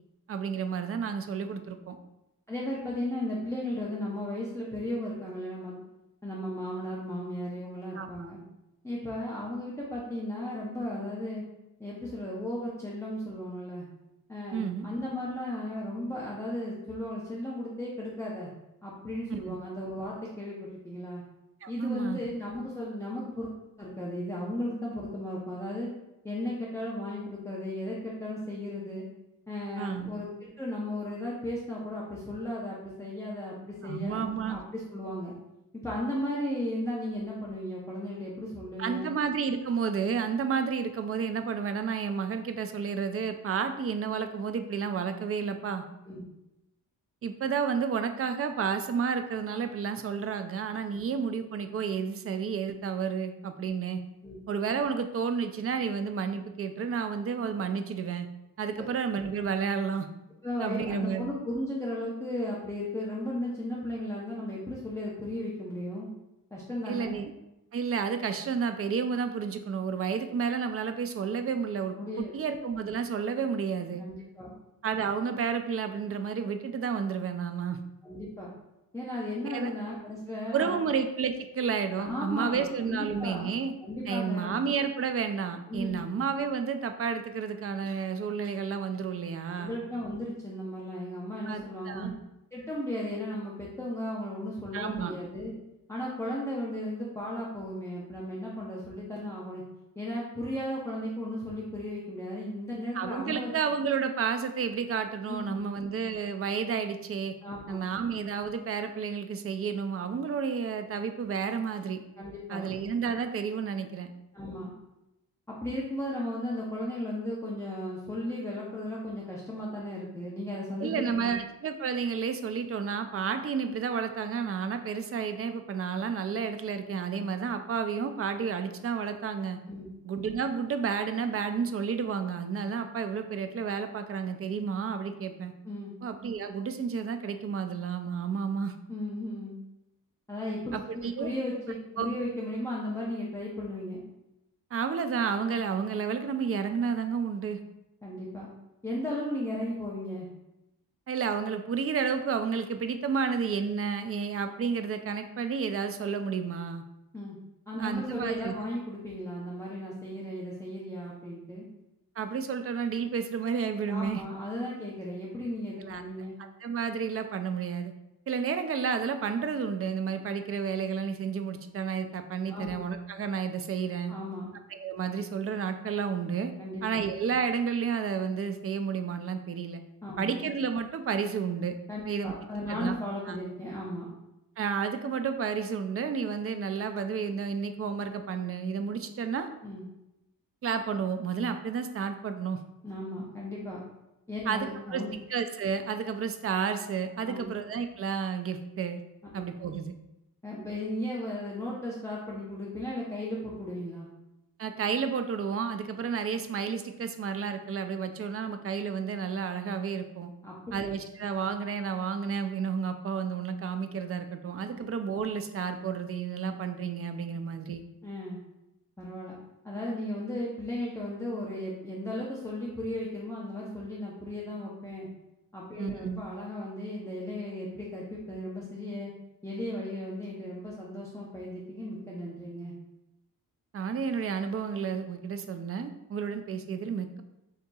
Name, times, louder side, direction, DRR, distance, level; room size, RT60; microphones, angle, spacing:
voice 1, 0.3-2.0 8.0-8.3 14.5-14.9 19.3-19.6 21.6-22.2 29.8-30.1 33.8-34.6 38.8-45.8 47.2-54.0 54.5-58.3 58.6-60.1 60.6-61.3 66.8-67.3 67.7-74.0 74.8-77.8 79.5-79.7 80.5-83.7 84.1-89.8 91.5-92.1 94.7-95.2 102.9-107.3 107.7-112.0 112.5-114.1 120.8-129.6 130.0-135.5 136.0-138.7 140.7-141.3 142.0-142.1 144.7-147.6 151.1-156.8 157.8-158.5 162.2-164.2 165.8-166.0 166.6-167.9 168.3-174.1 174.7-176.5 176.8-179.8 180.2-181.8 182.1-182.3 182.7-182.9 183.3-183.4 184.6-189.5 190.6-192.6 194.5-195.0 195.3-199.0 199.3-199.9 204.6-210.3 210.7-217.8 225.8-226.2 233.7-237.2, right 6 dB, 40° right, 8 dB, 0.4 m, -31 dB
voice 2, 2.5-5.8 6.2-8.4 8.8-11.4 11.8-13.8 14.3-18.5 18.8-21.2 21.7-23.5 23.8-25.9 26.2-29.1 29.5-35.3 35.8-39.1 46.0-46.2 54.2-54.4 58.8-58.9 60.4-66.1 66.5-67.1 72.0-72.4 74.0-74.6 78.0-78.5 78.9-80.9 82.0-83.5 83.8-84.5 85.7-86.0 89.6-92.1 92.5-95.5 95.9-99.6 100.0-103.5 105.3-105.6 107.4-107.9 112.2-112.7 114.3-114.7 115.5-121.3 129.7-129.9 135.6-135.9 138.9-139.6 140.3-144.0 148.0-148.5 148.8-150.3 157.1-157.4 157.7-161.7 163.9-166.4 172.5-172.8 174.1-174.5 176.6-177.1 180.0-180.4 181.9-184.1 188.9-189.0 189.6-189.8 192.8-193.8 194.3-195.1 197.3-197.5 199.3-199.6 200.4-204.1 210.4-210.6 218.0-218.4 219.0-219.4 219.6-225.1 225.5-229.1 229.4-232.7, left 1 dB, 10° left, -6 dB, 0.6 m, -35 dB
6.5 x 2.8 x 2.3 m, 0.90 s
wide cardioid pair, 140°, 35 cm